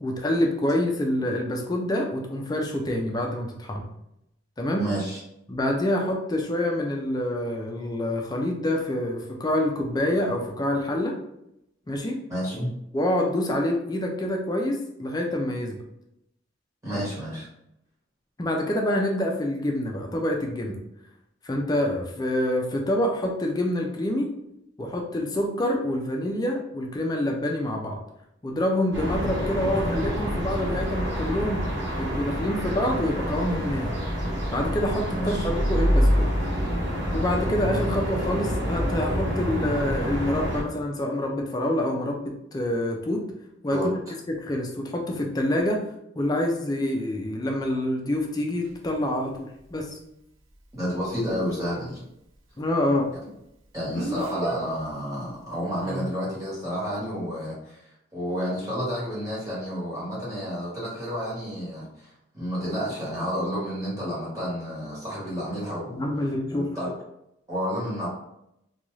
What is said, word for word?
وتقلب كويس ال- البسكوت ده، وتقوم فرشه تاني بعد ما تطحنه. تمام. ماشي. بعديها حط شوية من ال- الخليط ده في في قاع الكوباية أو في قاع الحلة. ماشي. ماشي. واقعد دوس عليه بإيدك كده كويس لغاية ما يثبت. ماشي. ماشي. بعد كده بقى هنبدأ في الجبنة بقى، طبقة الجبنة. فانت في في طبق حط الجبنة الكريمي، وحط السكر والفانيليا والكريمة اللباني مع بعض، واضربهم بمضرب كده واقعد قلبهم في بعض لغاية ما كلهم يبقوا داخلين في بعض ويبقى قوامهم ناعم. بعد كده حط الطبقة ماشي. دي فوق البسكوت. وبعد كده آخر خطوة خالص هت- هحط ال- المربى، مثلا سواء مربى فراولة أو مربى آه، توت. وهيكون توت. التشيز كيك خلص، وتحطه في التلاجة. واللي عايز ي- لما الضيوف تيجي تطلع على طول بس. ده بسيطة أوي وسهلة دي. اه اه. يعني الصراحة لا، أنا هقوم أعملها دلوقتي كده الصراحة يعني و... ويعني إن شاء الله تعجب الناس يعني. وعامة هي لو طلعت حلوة يعني ما تقلقش، يعني هقعد أقول لهم إن أنت اللي عملتها، إن صاحبي اللي عاملها و... عم اللي تشوف. وبتاع، وأقول لهم إن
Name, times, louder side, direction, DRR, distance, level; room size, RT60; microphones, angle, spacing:
voice 1, 0.0-3.9 4.6-4.9 5.5-11.2 11.9-12.2 12.9-15.8 16.9-17.0 18.4-20.8 21.4-24.3 24.8-28.0 28.4-31.6 32.0-34.0 34.5-36.3 37.1-43.2 43.6-43.8 44.3-45.8 46.2-50.0 52.6-53.1 65.9-66.7, left 1 dB, 20° left, 1 dB, 0.3 m, -26 dB
voice 2, 4.8-5.2 12.3-12.7 16.8-17.5 35.1-35.5 43.7-43.9 50.7-52.0 53.7-57.8 58.1-66.1 66.5-66.9 67.5-68.1, equal, 15° right, -8 dB, 1.1 m, -30 dB
sound 1, 28.9-40.6, equal, 60° right, 1.0 m, -27 dB
Speech, 48.6-48.7 53.9-54.6 55.8-56.1, right 1 dB, 85° right, 0.6 m, -33 dB
2.5 x 2.3 x 3.0 m, 0.80 s
head